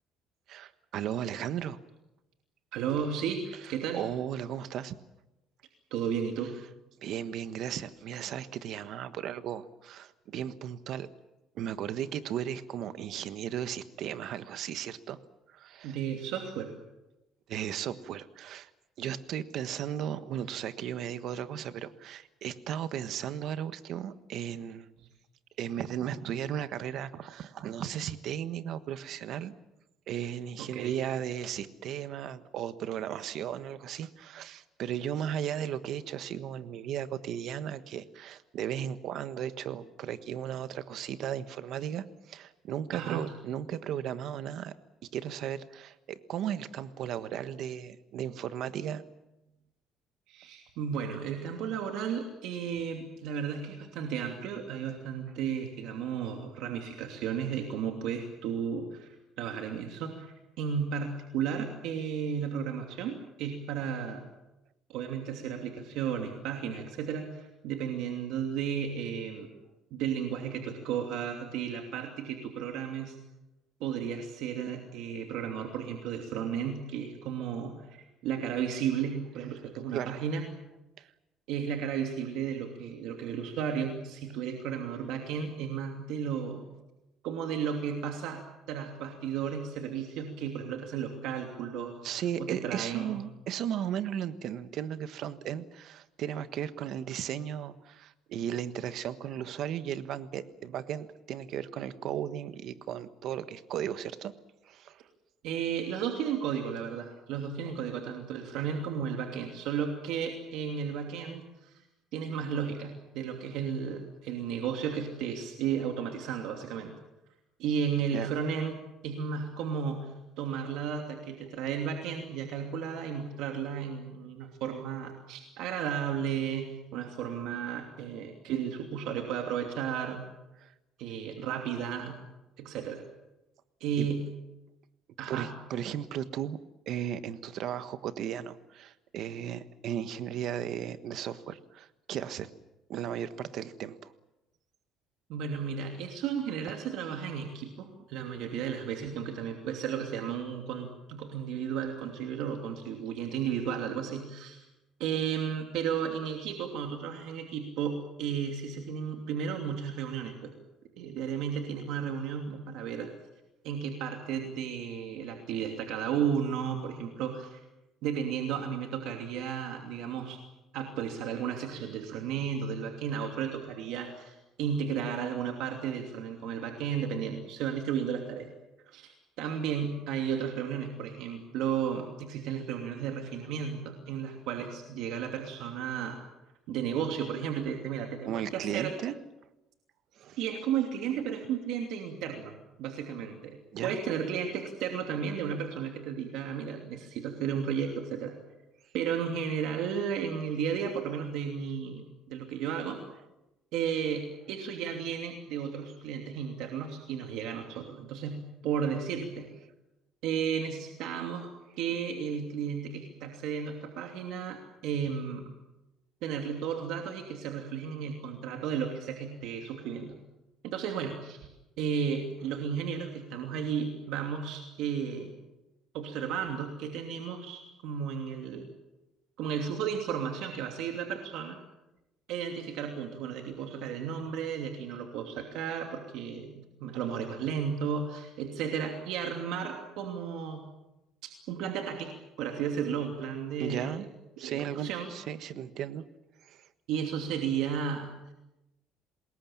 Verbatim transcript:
Aló, Alejandro. Aló, sí, ¿qué tal? Hola, ¿cómo estás? ¿Todo bien y tú? Bien, bien, gracias. Mira, sabes que te llamaba por algo bien puntual. Me acordé que tú eres como ingeniero de sistemas, algo así, ¿cierto? De software. De software. Yo estoy pensando, bueno, tú sabes que yo me dedico a otra cosa, pero he estado pensando ahora último en, en meterme a estudiar una carrera, no sé si técnica o profesional, en Ok. ingeniería de sistemas o programación, algo así. Pero yo más allá de lo que he hecho así como en mi vida cotidiana, que de vez en cuando he hecho por aquí una otra cosita de informática, nunca he, pro- Ajá. nunca he programado nada y quiero saber eh, cómo es el campo laboral de, de informática. Bueno, el campo laboral, eh, la verdad es que es bastante amplio. Hay bastantes, digamos, ramificaciones de cómo puedes tú trabajar en eso. En particular, eh, la programación es para, obviamente, hacer aplicaciones, páginas, etcétera, dependiendo de, eh, del lenguaje que tú escojas, de la parte que tú programes. Podrías ser eh, programador, por ejemplo, de frontend, que es como la cara visible. Por ejemplo, si tú estás en una Claro, página, es la cara visible de lo que, de lo que ve el usuario. Si tú eres programador backend, es más de lo, como de lo que pasa tras bastidores, servicios que, por ejemplo, te hacen los cálculos sí, o te e- traen. eso, eso más o menos lo entiendo. Entiendo que front-end tiene más que ver con el diseño y la interacción con el usuario y el backend, el backend tiene que ver con el coding y con todo lo que es código, ¿cierto? Eh, los dos tienen código, la verdad. Los dos tienen código, tanto el frontend como el backend. Solo que en el backend tienes más lógica de lo que es el, el negocio que estés eh, automatizando, básicamente. Y en el Ya. frontend es más como tomar la data que te trae el backend ya calculada y mostrarla en una forma agradable, una forma eh, que el su- usuario pueda aprovechar, eh, rápida, etcétera. Eh, Y Por, ej- ajá. por ejemplo, tú eh, en tu trabajo cotidiano eh, en ingeniería de, de software, ¿qué haces la mayor parte del tiempo? Bueno, mira, eso en general se trabaja en equipo la mayoría de las veces, aunque también puede ser lo que se llama un con- con- individual contributor o contribuyente individual, algo así. Em, pero en equipo, cuando tú trabajas en equipo, eh, sí se tienen primero muchas reuniones, pues eh, diariamente tienes una reunión como para ver en qué parte de la actividad está cada uno. Por ejemplo, dependiendo, a mí me tocaría, digamos, actualizar alguna sección del frontend o del backend, a otro le tocaría integrar alguna parte del frontend con el backend, dependiendo, se van distribuyendo las tareas. También hay otras reuniones, por ejemplo, existen las reuniones de refinamiento, en las cuales llega la persona de negocio, por ejemplo, y te dice, mira, ¿Como tenemos el que hacer, cliente? si es como el cliente, pero es un cliente interno, básicamente. ¿Ya? Puedes tener cliente externo también de una persona que te diga, "Ah, mira, necesito hacer un proyecto, etcétera". Pero en general, en el día a día, por lo menos de mi, de lo que yo hago, eh, eso ya viene de otros clientes internos y nos llega a nosotros. Entonces, por decirte, eh, necesitamos que el cliente que está accediendo a esta página, em, tenerle todos los datos y que se reflejen en el contrato de lo que sea que esté suscribiendo. Entonces, bueno, eh, los ingenieros que estamos allí vamos eh, observando qué tenemos como en el, como en el flujo de información que va a seguir la persona e identificar puntos. Bueno, de aquí puedo sacar el nombre, de aquí no lo puedo sacar porque a lo mejor es más lento, etcétera. Y armar como un plan de ataque, por así decirlo, un plan ¿Ya? de, de ¿Sí? ¿Algún? acción. Sí, sí, te entiendo. Y eso sería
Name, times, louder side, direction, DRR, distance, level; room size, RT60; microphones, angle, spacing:
voice 1, 0.5-1.8 3.6-5.0 7.0-11.1 11.5-15.2 15.5-16.0 17.5-18.7 19.0-24.9 25.6-29.5 30.1-44.7 45.1-49.0 79.9-80.2 81.0-81.1 92.0-104.3 104.6-105.1 118.1-118.3 130.6-130.7 134.0-134.1 135.3-136.6 136.9-142.5 142.9-144.1 188.2-189.1 190.2-190.4 193.7-194.0 243.6-244.1 244.4-246.0 246.4-246.7, right 10 dB, 65° right, 12 dB, 1.4 m, -36 dB
voice 2, 2.7-4.0 5.9-6.5 15.8-16.7 30.6-31.0 42.9-43.3 50.3-64.2 64.9-69.5 69.9-73.2 73.8-80.4 81.5-86.6 87.2-88.4 88.7-92.0 92.4-93.2 105.4-111.7 112.1-117.0 117.6-118.7 119.0-120.1 120.4-130.3 131.0-132.2 132.6-133.0 133.8-134.2 135.2-135.5 145.3-154.6 155.0-160.5 161.0-163.1 163.6-167.6 168.0-170.4 170.7-178.5 178.9-186.2 186.7-188.9 190.4-198.3 198.9-203.0 203.7-209.5 210.2-211.5 211.8-215.5 216.2-220.2 220.6-221.4 221.8-225.3 225.9-228.7 229.4-231.6 232.3-240.7 241.2-242.1 242.4-244.0 244.4-245.1 246.9-248.3, right 7 dB, 85° right, 3 dB, 2.9 m, -34 dB
28.0 x 21.0 x 7.4 m, 0.96 s
cardioid pair, 125°, 0 cm